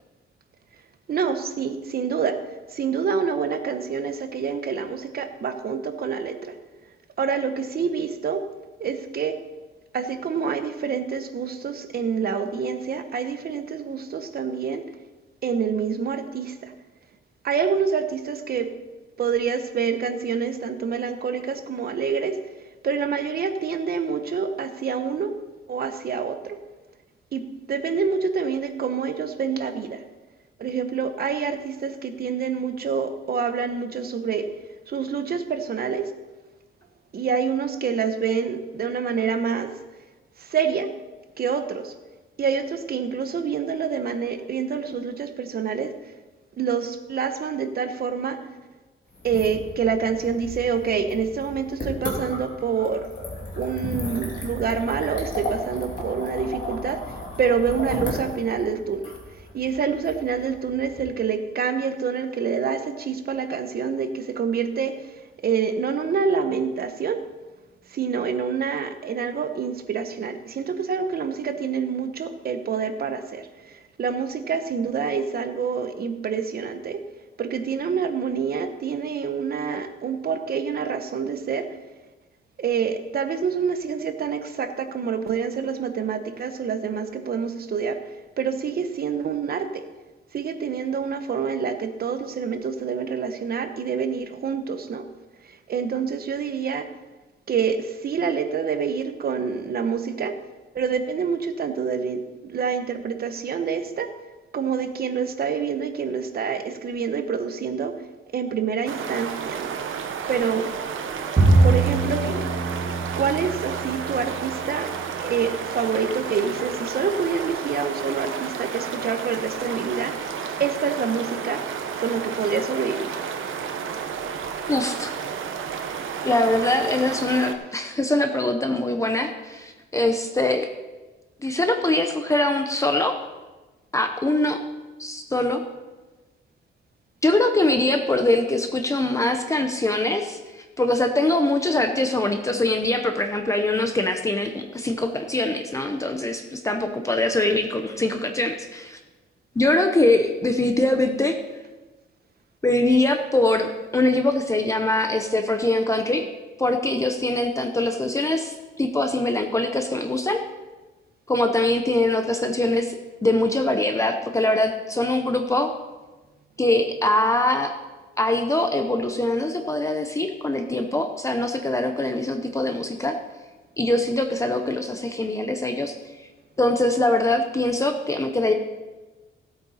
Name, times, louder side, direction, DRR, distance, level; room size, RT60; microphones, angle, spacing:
voice 1, 1.1-2.4 2.7-6.5 7.2-8.5 8.8-9.4 9.9-14.8 15.4-16.7 17.4-18.7 19.2-22.4 22.8-25.4 25.7-26.6 27.3-30.0 30.6-34.5 34.9-36.1 37.1-39.7 40.4-40.9 41.4-41.9 42.4-45.9 46.6-48.5 49.2-53.1 53.6-59.1 59.5-65.1 65.4-67.2 67.9-77.0 77.4-81.7 82.6-89.8 90.3-95.1 95.4-96.9 97.5-100.4 100.7-104.1 104.5-108.0 108.3-109.8 110.3-110.7 111.6-112.5 113.2-114.9 115.2-120.2 120.6-121.7 122.0-123.2, right 6 dB, 50° right, 8 dB, 1.0 m, -27 dB
sound 1, 49.1-61.0, left 1 dB, 40° left, 2.8 m, -34 dB
sound 2, 108.9-127.5, right 7 dB, 85° right, 1.0 m, -31 dB
Bowed string instrument, 111.4-114.8, right 2 dB, 25° right, 1.6 m, -22 dB
voice 2, 124.7-125.1 126.2-130.7 131.4-133.2 133.9-134.6 135.0-135.6 137.2-149.0 149.6-151.4 152.6-156.3 156.6-160.4 161.3-163.0 163.2-165.7 166.6-167.7 168.2-173.2 173.8-176.0 176.6-178.5, left 2 dB, 15° left, 6 dB, 0.8 m, -23 dB
16.0 x 8.5 x 4.2 m, 1.2 s
wide cardioid pair, 150°, 20 cm